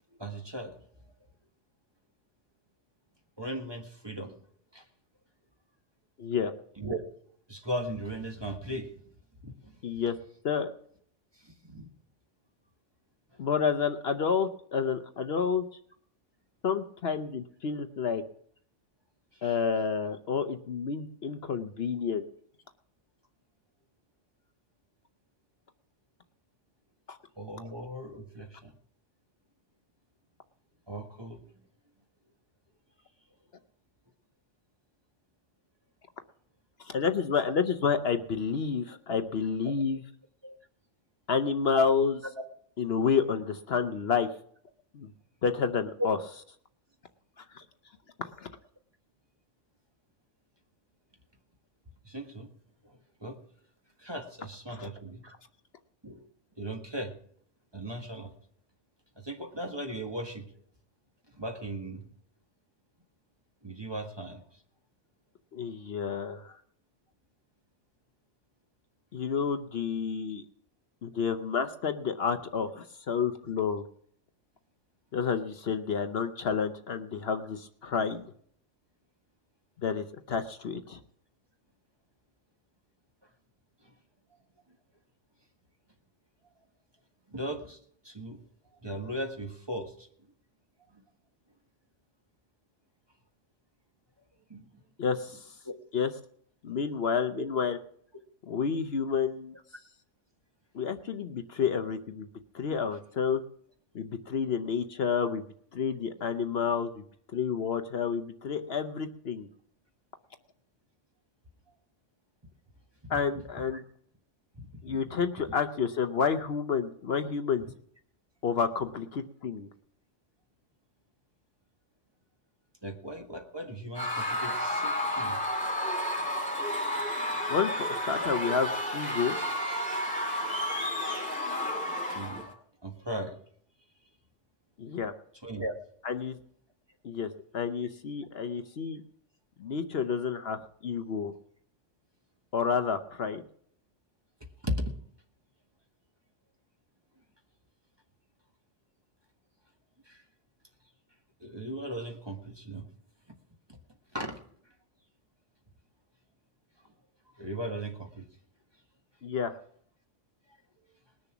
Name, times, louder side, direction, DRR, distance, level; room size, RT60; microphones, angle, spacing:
voice 1, 0.2-0.8 3.4-4.3 4.7-4.8 6.8-7.0 7.5-9.0 9.4-9.8 11.4-11.9 19.3-19.5 27.4-28.7 30.9-31.5 40.4-40.6 52.0-52.5 52.8-53.4 54.0-55.3 56.0-56.2 56.6-57.1 57.7-58.3 59.2-60.5 61.3-62.0 63.6-64.4 83.8-83.9 87.3-87.8 88.0-88.4 88.8-90.1 94.5-94.6 95.6-95.7 97.4-97.5 102.7-102.8 113.7-113.8 114.6-115.0 122.8-125.4 132.1-132.5 132.8-133.3 135.4-135.7 144.6-145.0 150.1-150.2 151.4-152.9 154.1-154.4 157.4-158.2, right 1 dB, 20° right, 2 dB, 1.5 m, -37 dB
voice 2, 6.2-6.5 9.8-10.2 10.4-10.7 13.4-15.6 16.6-18.2 19.4-22.3 27.1-27.2 36.8-40.0 41.3-42.2 42.8-44.3 44.9-45.1 45.4-46.2 47.4-47.6 48.2-48.5 54.7-54.9 65.5-66.6 69.1-70.4 71.0-73.8 75.1-78.2 79.8-81.0 95.0-95.5 95.9-96.1 96.6-97.8 98.5-99.5 100.7-102.3 102.5-103.4 103.9-105.4 105.7-107.0 107.3-109.5 113.1-113.8 114.8-117.7 118.4-119.7 127.5-128.7 128.9-129.3 134.8-135.1 136.0-136.4 137.0-139.0 139.6-141.3 142.5-143.4 159.2-159.6, left 6 dB, 60° left, 8 dB, 1.0 m, -30 dB
Screaming / Cheering / Crowd, 123.9-132.5, left 1 dB, 5° left, 2.0 m, -31 dB
20.0 x 6.8 x 6.0 m, 0.62 s
omnidirectional pair, 1.2 m